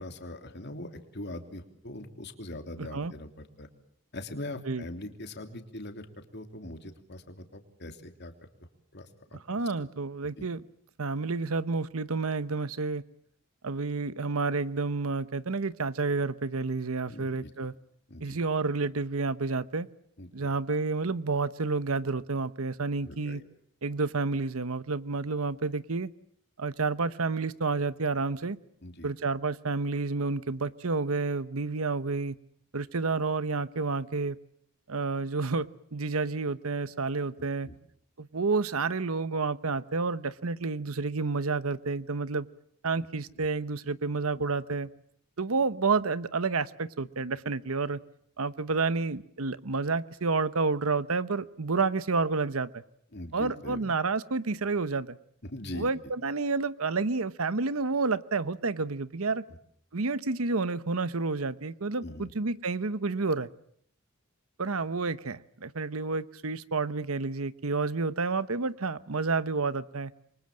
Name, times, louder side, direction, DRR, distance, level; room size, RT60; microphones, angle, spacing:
voice 1, 0.0-3.7 4.1-8.3 8.9-9.4 9.8-9.9 10.3-10.5 17.1-17.5 18.1-18.4 20.2-20.5 23.0-23.4 28.8-29.1 37.6-37.8 43.0-43.1 44.3-44.4 53.1-53.8 55.4-55.9 62.0-62.3, left 1 dB, 50° left, 6 dB, 3.1 m, -42 dB
voice 2, 2.8-3.1 4.7-4.8 9.5-10.6 11.0-13.0 13.6-17.7 18.2-19.9 20.3-23.4 23.8-26.1 26.6-28.6 29.0-32.4 32.7-34.4 34.9-37.7 38.2-42.5 42.8-44.9 45.4-48.0 48.4-52.8 53.3-55.2 55.7-59.4 59.9-63.5 64.6-70.1, right 4 dB, 90° right, 15 dB, 1.0 m, -30 dB
28.5 x 24.0 x 7.5 m, 0.67 s
head